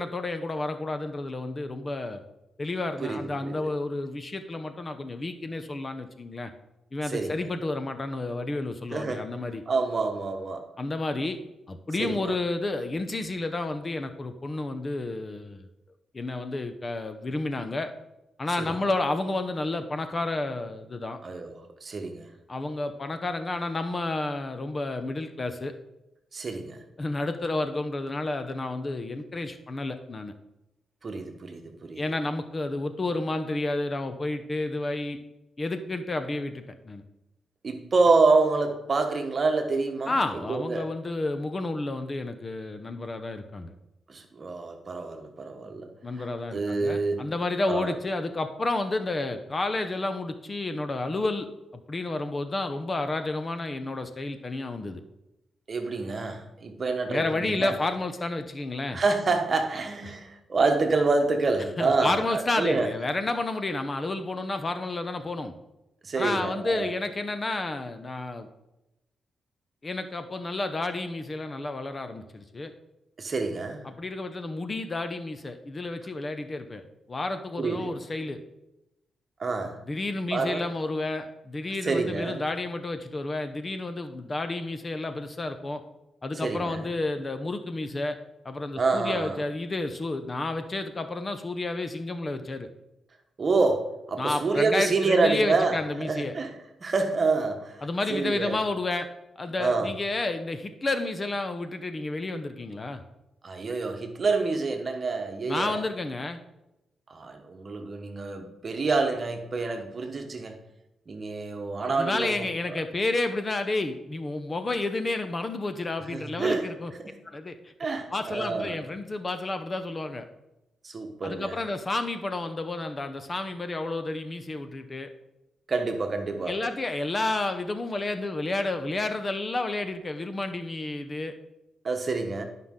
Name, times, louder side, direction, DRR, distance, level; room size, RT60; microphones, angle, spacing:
voice 1, 0.0-2.2 2.6-6.5 6.9-9.6 10.8-11.4 11.7-15.7 16.1-17.9 18.4-21.2 22.5-25.7 27.0-30.3 32.0-35.2 35.6-37.0 40.1-43.7 46.0-55.0 57.1-59.0 61.8-65.5 66.2-68.5 69.8-72.7 73.8-76.8 77.1-78.4 79.9-85.8 86.2-88.2 88.4-92.7 94.2-96.3 97.8-99.1 99.4-103.0 105.5-106.4 111.9-116.9 117.3-117.7 118.1-120.3 121.2-125.1 126.5-131.4, left 2 dB, 30° left, 9 dB, 0.7 m, -31 dB
voice 2, 3.0-3.7 7.0-7.5 8.9-9.2 9.7-10.7 12.0-12.4 18.6-18.7 21.2-22.3 26.3-26.8 31.0-32.0 37.6-40.2 40.5-40.9 44.1-45.9 46.5-47.2 47.7-47.9 55.7-57.8 58.9-62.9 66.0-66.9 73.2-73.8 77.6-77.9 79.4-79.8 80.3-80.6 81.8-82.4 86.3-86.9 88.8-89.4 93.4-95.8 96.0-96.5 96.8-97.8 98.1-98.6 99.6-99.9 103.4-105.8 107.1-110.6 111.1-112.8 116.1-116.7 117.0-117.1 117.8-118.8 120.8-121.5 125.7-126.5 131.8-132.5, right 3 dB, 40° right, 5 dB, 1.2 m, -27 dB
11.5 x 5.7 x 3.7 m, 0.92 s
cardioid pair, 90°, 0 cm